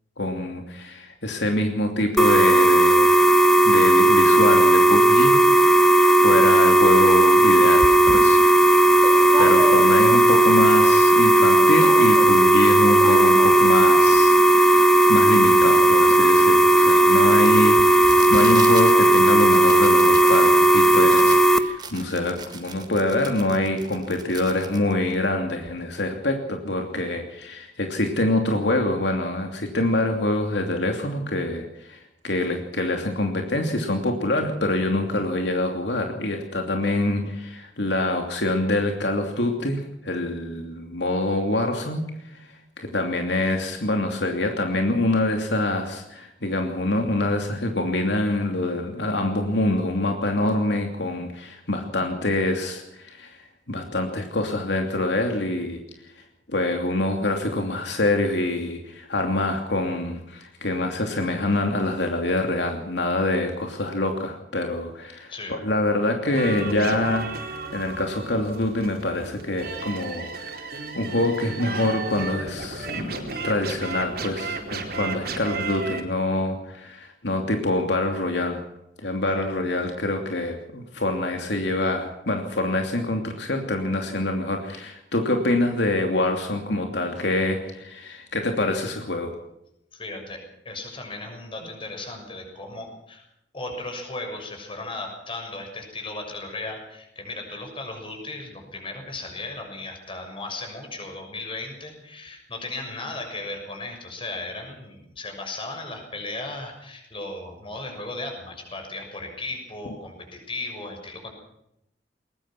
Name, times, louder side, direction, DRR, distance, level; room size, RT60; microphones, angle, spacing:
voice 1, 0.2-5.3 6.2-8.4 9.4-42.5 42.8-55.8 56.5-70.5 70.9-78.6 79.0-89.3, left 1 dB, 75° left, 4 dB, 2.9 m, -25 dB
sound 1, 2.2-21.6, right 2 dB, 5° left, 1.2 m, -15 dB
sound 2, 7.3-7.4 7.8-10.2 10.6-10.7 10.9-11.3 11.6-12.5 12.7-25.8, right 2 dB, 25° right, 3.2 m, -36 dB
sound 3, 66.3-76.0, right 4 dB, 55° right, 4.4 m, -34 dB
voice 2, 89.9-93.2 93.5-111.3, left 2 dB, 30° left, 3 dB, 6.8 m, -36 dB
21.0 x 21.0 x 6.0 m, 0.81 s
head